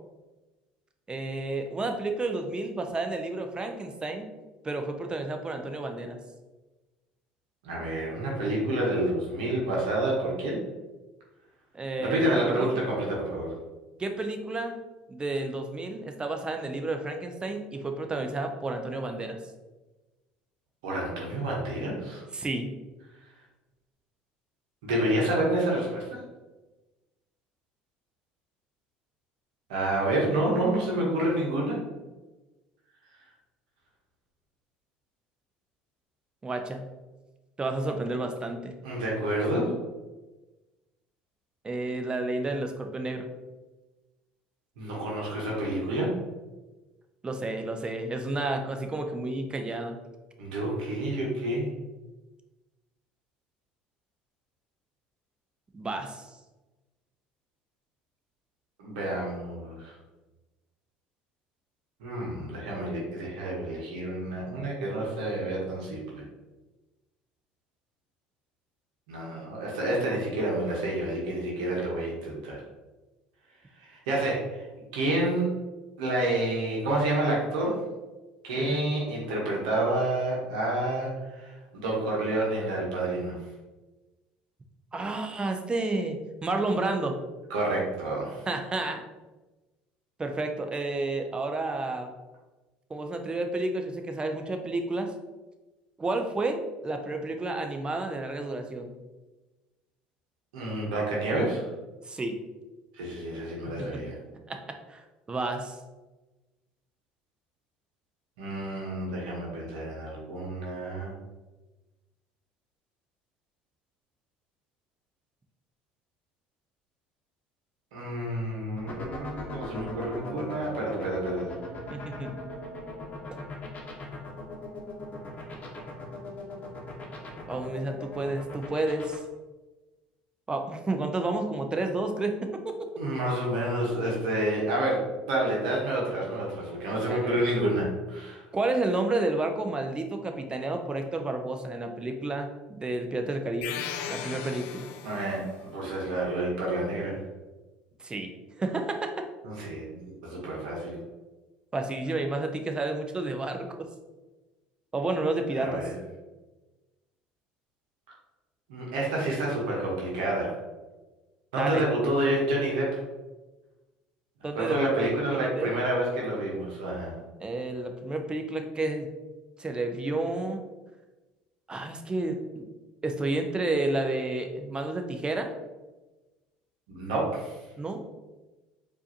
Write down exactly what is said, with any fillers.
Eh, una película del dos mil basada en el libro Frankenstein, pero fue protagonizada por Antonio Banderas. A ver, una película del dos mil basada ¿por quién? Repíteme la Eh, pregunta completa, por favor. ¿qué película del dos mil está basada en el libro de Frankenstein y fue protagonizada por Antonio Banderas? ¿Por Antonio Banderas? Sí. ¿Debería saberme esa respuesta? A ver, no, no, no se me ocurre ninguna. Guacha, te vas a sorprender bastante. ¿De acuerdo? Eh, la leyenda del escorpión negro. No conozco esa película. Lo sé, lo sé. Es una así como que muy callada. Yo, ok, ok. Vas. Veamos. Mm, déjame, ele- déjame elegir una, una que no se vea tan simple. No, no, no. Esta, esta ni siquiera me la sé yo, así que ni siquiera lo voy a intentar. Ya sé. ¿Quién, la, eh, ¿cómo se llama el actor que interpretaba a Don Corleone en la del Padrino? Ah, este. Marlon Brando. Correcto. Perfecto. Eh, ahora, como es una trivia de películas, yo sé que sabes mucho de películas. ¿Cuál fue la primera película animada de larga duración? Mm, ¿Blancanieves? Sí. Sí, sí, sí, esa sí me la sabía. Vas. Mm, déjame pensar en alguna. Mm, no se me ocurre ninguna. Espérate, espérate, espérate. Vamos, Misa, tú puedes, tú puedes. Wow, ¿cuántos vamos? Como tres, dos, creo. Más o menos, este. A ver, dale, dame otras, dame otras, porque no se me ocurre ninguna. ¿Cuál es el nombre del barco maldito capitaneado por Héctor Barbosa en la película del Pirata del Caribe? La primera película. Eh, pues es la, la del Perla Negra. Sí. Sí, es súper fácil. Facilísimo, y más a ti que sabes mucho de barcos. O bueno, no de A piratas. ver. Mm, Esta sí está súper complicada. ¿Dónde Dale. debutó Johnny Depp? ¿Dónde ¿Cuál fue la debutó película Johnny la Depp? primera vez que lo vimos? Ajá. Eh, la primera película que se le vio. Ah, es que estoy entre la de Manos de Tijera, No, ¿no?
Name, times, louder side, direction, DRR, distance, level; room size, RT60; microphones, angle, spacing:
voice 1, 1.1-4.3 4.6-6.2 11.7-12.8 14.0-14.8 15.1-19.4 22.3-22.7 36.4-36.9 37.6-38.7 41.6-43.3 47.2-50.0 55.7-56.3 78.6-78.9 84.9-87.2 88.5-89.0 90.2-92.1 92.9-95.1 96.0-98.9 102.1-102.4 103.8-104.0 104.5-104.6 104.9-105.0 105.3-105.8 121.9-122.3 123.3-123.4 127.5-129.2 130.5-132.9 137.1-137.4 138.5-143.8 144.1-144.9 148.0-148.3 148.6-149.2 151.7-153.9 154.9-155.9 161.6-161.8 164.4-165.7 167.4-169.1 169.6-170.6 171.7-172.6 173.0-175.5 177.8-178.0, right 2 dB, 20° right, 5 dB, 0.6 m, -31 dB
voice 2, 7.6-10.6 12.0-13.5 20.8-22.2 24.8-26.2 29.7-31.8 38.8-39.7 44.8-46.1 50.4-51.7 58.8-59.9 62.0-66.2 69.1-72.6 73.8-74.7 74.9-75.5 76.0-77.8 78.4-83.4 87.5-88.4 100.5-101.7 102.9-104.1 108.4-111.1 117.9-121.5 133.0-138.4 145.0-147.2 149.4-151.0 155.6-155.9 158.7-160.5 161.5-163.0 164.5-167.1 176.9-177.6, right 1 dB, 80° right, -3 dB, 1.0 m, -29 dB
sound 1, 118.8-129.2, left 3 dB, 35° left, 1.0 m, -39 dB
sound 2, 143.6-145.5, left 8 dB, 70° left, 0.3 m, -36 dB
4.7 x 2.7 x 2.8 m, 1.1 s
hypercardioid pair, 75°, 4 cm